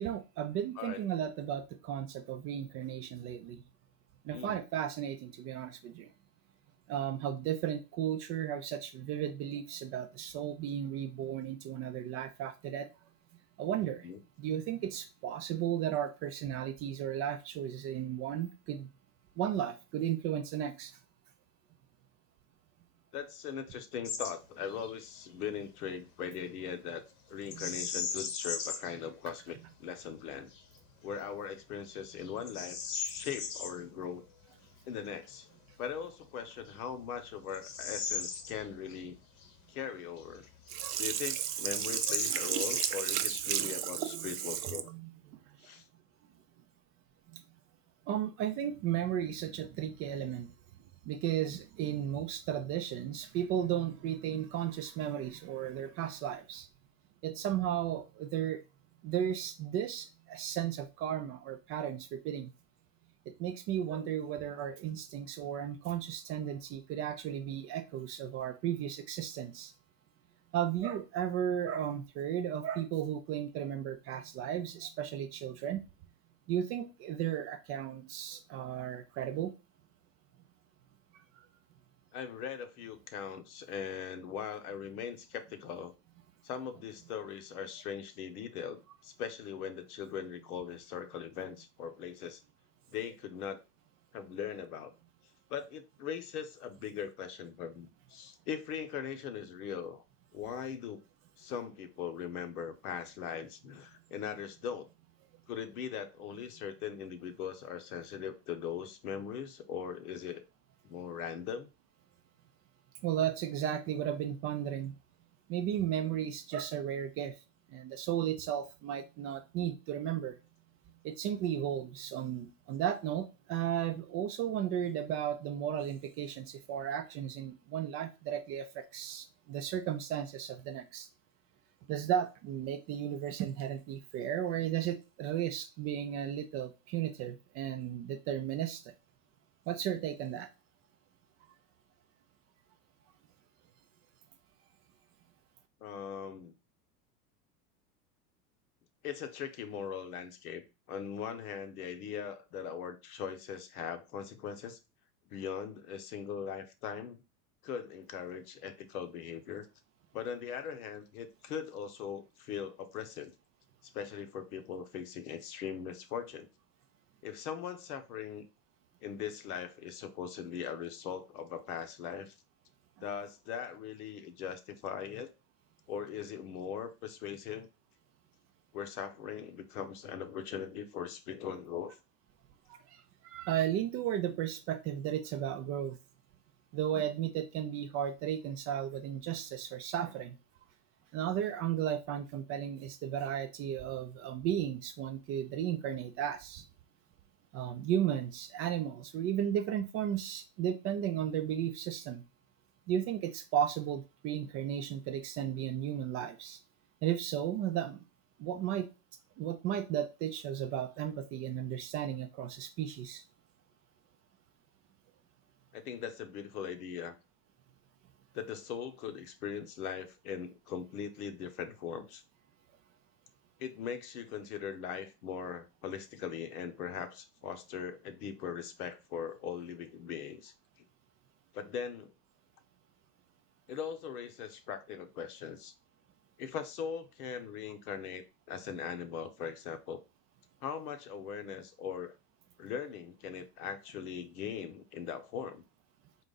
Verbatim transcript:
You know, I've been All right. thinking a lot about the concept of reincarnation lately, and I find Mm, it fascinating to be honest with you. Um, how different culture have such vivid beliefs about the soul being reborn into another life after death. I wonder, mhm. do you think it's possible that our personalities or life choices in one could one life could influence the next? That's an interesting thought. I've always been intrigued by the idea that reincarnation could serve a kind of cosmic lesson plan, where our experiences in one life shape our growth in the next. But I also question how much of our essence can really carry over. Do you think memory plays a role, or is it really about spiritual growth? Um, I think memory is such a tricky element because in most traditions, people don't retain conscious memories or their past lives. Yet somehow there there's this sense of karma or patterns repeating. It makes me wonder whether our instincts or unconscious tendency could actually be echoes of our previous existence. Have you ever um, heard of people who claim to remember past lives, especially children? Do you think their accounts are credible? I've read a few accounts, and while I remain skeptical, some of these stories are strangely detailed, especially when the children recall historical events or places they could not have learned about. But it raises a bigger question for me. If reincarnation is real, why do some people remember past lives and others don't? Could it be that only certain individuals are sensitive to those memories, or is it more random? Well, that's exactly what I've been pondering. Maybe memory is just a rare gift, and the soul itself might not need to remember. It simply evolves. On, on that note, I've also wondered about the moral implications if our actions in one life directly affects the circumstances of the next. Does that make the universe inherently fair, or does it risk being a little punitive and deterministic? What's your take on that? Um, It's a tricky moral landscape. On one hand, the idea that our choices have consequences beyond a single lifetime could encourage ethical behavior. But on the other hand, it could also feel oppressive, especially for people facing extreme misfortune. If someone's suffering in this life is supposedly a result of a past life, does that really justify it? Or is it more persuasive where suffering becomes an opportunity for spiritual growth? I lean toward the perspective that it's about growth, though I admit it can be hard to reconcile with injustice or suffering. Another angle I find compelling is the variety of um, beings one could reincarnate as um, humans, animals, or even different forms depending on their belief system. Do you think it's possible that reincarnation could extend beyond human lives? And if so, that, what might what might that teach us about empathy and understanding across a species? I think that's a beautiful idea that the soul could experience life in completely different forms. It makes you consider life more holistically and perhaps foster a deeper respect for all living beings. But then it also raises practical questions. If a soul can reincarnate as an animal, for example, how much awareness or learning can it actually gain in that form?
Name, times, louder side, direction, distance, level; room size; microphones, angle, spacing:
voice 1, 0.0-3.6 4.2-6.1 6.9-12.9 13.6-14.1 14.4-18.9 19.4-20.9 27.5-27.7 40.8-41.0 42.1-42.2 44.9-45.1 47.3-47.4 48.1-50.5 51.1-56.7 57.2-58.6 59.0-62.5 63.4-69.7 70.5-75.8 76.5-79.5 113.0-114.9 115.5-117.3 117.7-120.3 121.0-131.1 131.9-138.9 139.7-140.5 182.7-186.0 186.7-190.3 191.1-196.6 197.5-202.2 202.9-206.6 207.0-208.0 208.4-208.9 209.4-213.2, right 10 dB, 35° right, 0.4 m, -34 dB
voice 2, 13.8-14.2 23.1-27.0 27.3-30.5 31.0-34.2 34.9-35.5 35.8-39.2 39.7-40.5 41.0-44.9 45.6-45.8 82.1-85.9 86.4-92.4 92.9-93.6 94.1-94.9 95.5-100.0 100.3-101.0 101.4-104.9 105.5-110.4 110.8-111.7 145.8-146.5 149.0-154.8 155.3-157.2 157.6-159.7 160.1-163.3 163.8-166.5 167.2-168.5 169.0-172.3 173.0-175.3 175.9-177.7 178.7-182.0 215.7-217.2 218.3-222.2 223.6-230.5 231.5-232.1 233.7-235.7 236.4-240.0 240.6-242.1 242.6-245.6, left 8 dB, 75° left, 0.9 m, -40 dB
Bird vocalization bird call bird song, 24.0-24.3 24.7-24.9 27.5-29.0 29.5-29.6 30.2-30.6 31.2-31.3 31.8-33.7 35.9-36.0 36.6-39.0 39.4-39.5 40.2-41.0 41.2-41.3 41.6-43.7, left 6 dB, 40° left, 0.8 m, -38 dB
Sink (filling or washing), 40.7-44.9 45.3-45.4, right 11 dB, 85° right, 0.6 m, -33 dB
3.9 x 2.5 x 3.8 m
hypercardioid pair, 115°, 45 cm